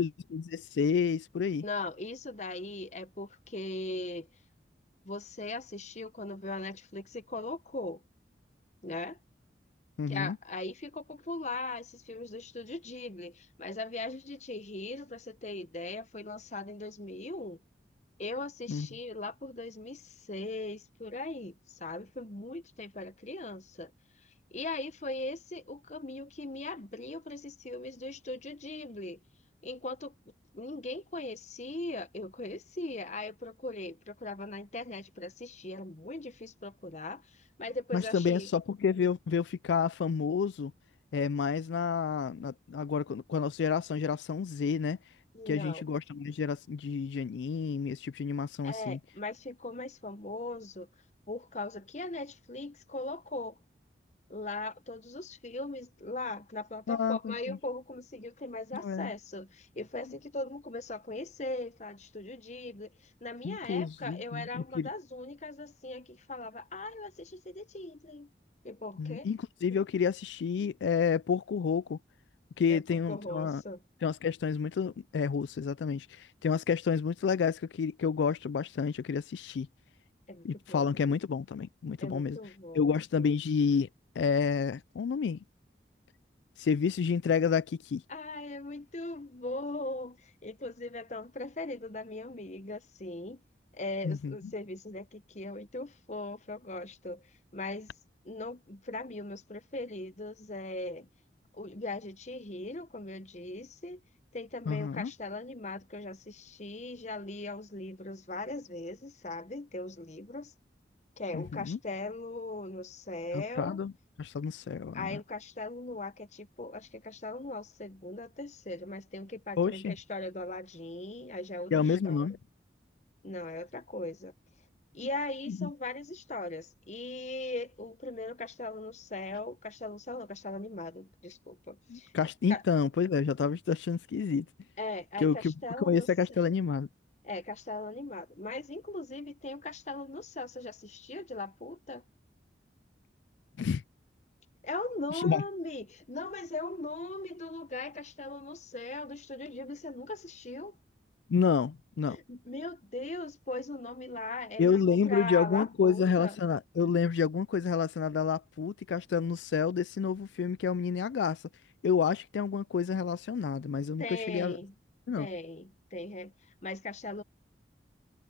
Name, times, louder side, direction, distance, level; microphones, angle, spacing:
voice 1, 0.0-1.6 10.0-10.4 18.7-18.9 37.9-40.7 41.1-45.0 45.5-49.0 56.9-57.6 58.7-59.1 63.4-64.9 69.0-72.0 72.6-73.6 74.0-79.7 80.4-82.4 82.7-83.9 84.2-85.4 86.6-88.0 94.0-94.3 104.7-105.1 111.3-111.8 113.3-113.9 114.2-115.2 119.6-119.9 121.7-122.4 125.5-125.7 131.9-134.5 135.2-136.9 143.6-143.8 145.1-145.4 151.3-152.2 154.6-161.4 161.8-164.6 165.1-165.3, left 6 dB, 85° left, 0.3 m, -29 dB
voice 2, 1.6-4.3 5.0-8.0 8.8-9.2 10.1-17.6 18.2-23.9 24.5-29.2 29.6-30.1 30.5-38.5 45.3-45.8 48.6-50.9 51.3-53.6 54.3-68.3 68.6-69.3 72.7-72.8 73.1-73.8 80.3-81.1 82.0-83.0 88.1-93.4 93.7-97.2 97.5-97.9 98.2-101.1 101.5-104.0 104.3-110.5 111.2-113.8 114.9-122.4 123.2-124.3 124.9-132.1 132.5-132.6 134.8-136.1 137.2-142.0 144.6-150.8 152.1-156.4 164.0-164.7 165.1-167.2, left 2 dB, 40° left, 0.9 m, -39 dB
head